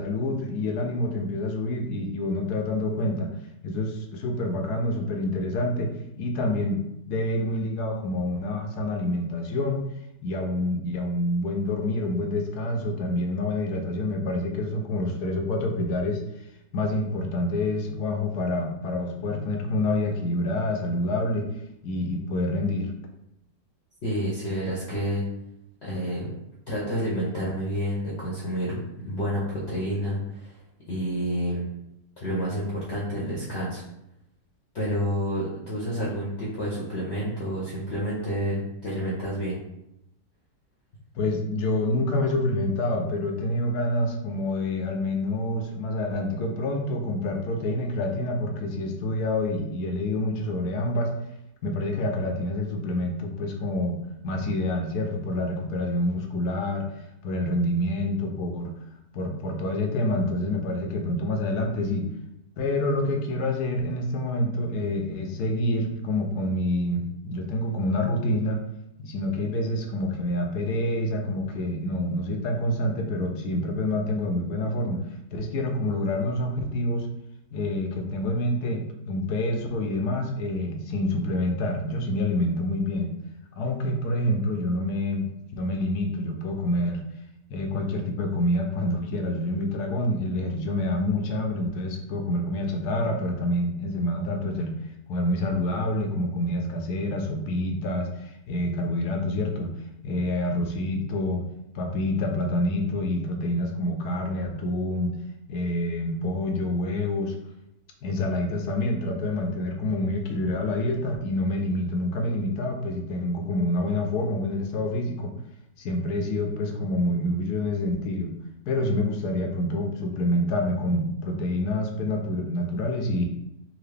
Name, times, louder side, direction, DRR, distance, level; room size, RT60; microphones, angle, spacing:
voice 1, 0.0-3.3 3.6-9.8 10.2-16.2 16.7-21.5 21.8-22.9 41.1-51.1 51.6-54.0 54.2-56.9 57.2-58.7 59.1-62.1 62.6-68.6 69.0-75.0 75.3-77.1 77.5-83.1 83.6-85.3 85.6-87.0 87.5-94.7 95.1-99.7 100.0-101.4 101.7-105.1 105.5-107.3 108.0-115.3 115.8-118.3 118.7-123.3, left 1 dB, 70° left, 3 dB, 1.1 m, -27 dB
voice 2, 24.0-25.2 25.8-26.3 26.7-30.6 30.9-31.7 32.2-33.8 34.7-39.6, equal, 50° left, -6 dB, 0.9 m, -29 dB
3.7 x 2.7 x 3.3 m, 0.82 s
omnidirectional pair, 1.8 m